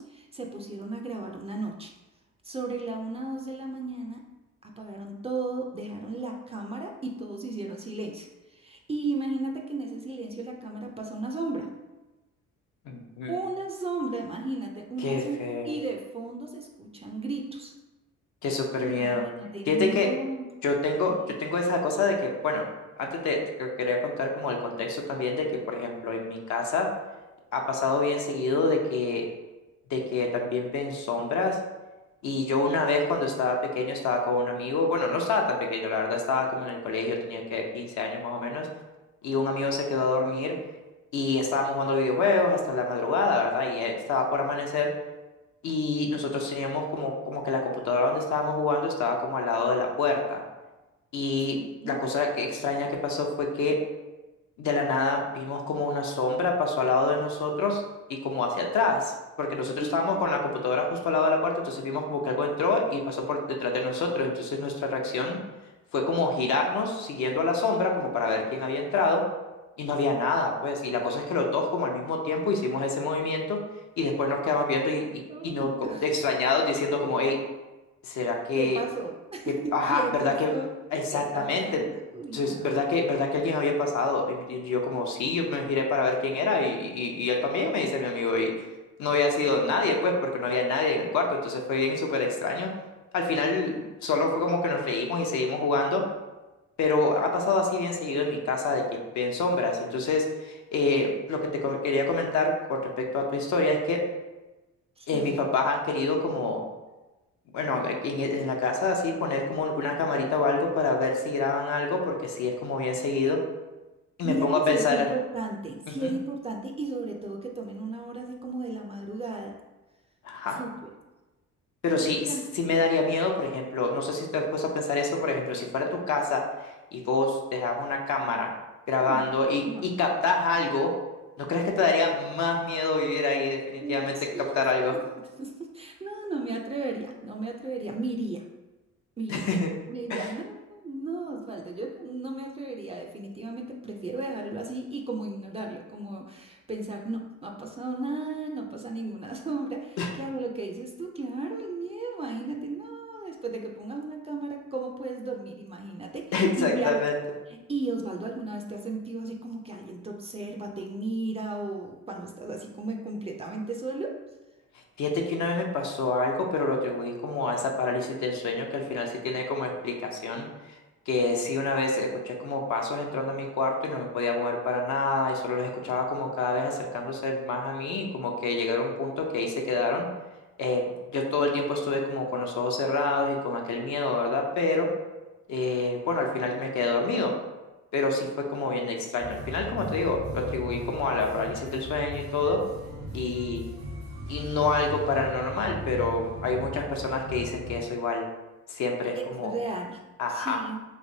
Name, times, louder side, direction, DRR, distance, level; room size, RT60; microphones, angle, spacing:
voice 1, 0.0-1.9 2.4-4.2 4.6-11.7 13.3-15.4 15.6-17.7 18.8-20.5 21.1-21.3 51.5-52.0 59.8-60.0 75.3-76.0 78.5-80.7 81.1-82.7 105.0-105.4 114.2-119.5 120.6-120.9 122.1-122.4 129.0-129.2 129.6-129.8 133.8-135.0 135.4-138.4 139.2-139.6 139.9-156.3 156.6-157.0 157.5-164.2 199.4-200.0 200.3-200.8, right 2 dB, 20° right, 1 dB, 0.4 m, -34 dB
voice 2, 12.9-13.3 15.0-15.7 18.4-19.2 19.7-20.1 20.6-22.6 23.0-26.9 27.5-29.3 29.9-31.6 32.2-38.7 39.2-40.5 41.1-44.9 45.6-50.4 51.1-51.6 51.8-53.8 54.6-57.8 58.1-65.4 65.9-69.2 69.8-73.6 74.0-77.4 78.0-78.8 79.7-80.5 80.9-81.8 82.3-88.7 89.0-92.7 93.1-96.0 96.8-104.0 105.1-106.6 107.5-113.4 114.2-115.1 116.0-116.1 120.2-120.6 121.8-122.3 122.6-128.5 128.9-130.9 131.4-135.0 139.3-139.7 140.1-140.3 150.0-150.1 156.3-157.2 165.0-170.5 171.1-180.1 180.6-180.8 181.1-184.9 185.5-187.3 187.9-192.6 193.1-193.6 194.3-198.3 198.7-199.5 200.2-200.6, left 3 dB, 70° left, 2 dB, 0.6 m, -27 dB
sound 1, 189.2-197.8, left 1 dB, 90° right, 0.9 m, -38 dB
3.2 x 2.9 x 2.7 m, 1.1 s
cardioid pair, 90°, 30 cm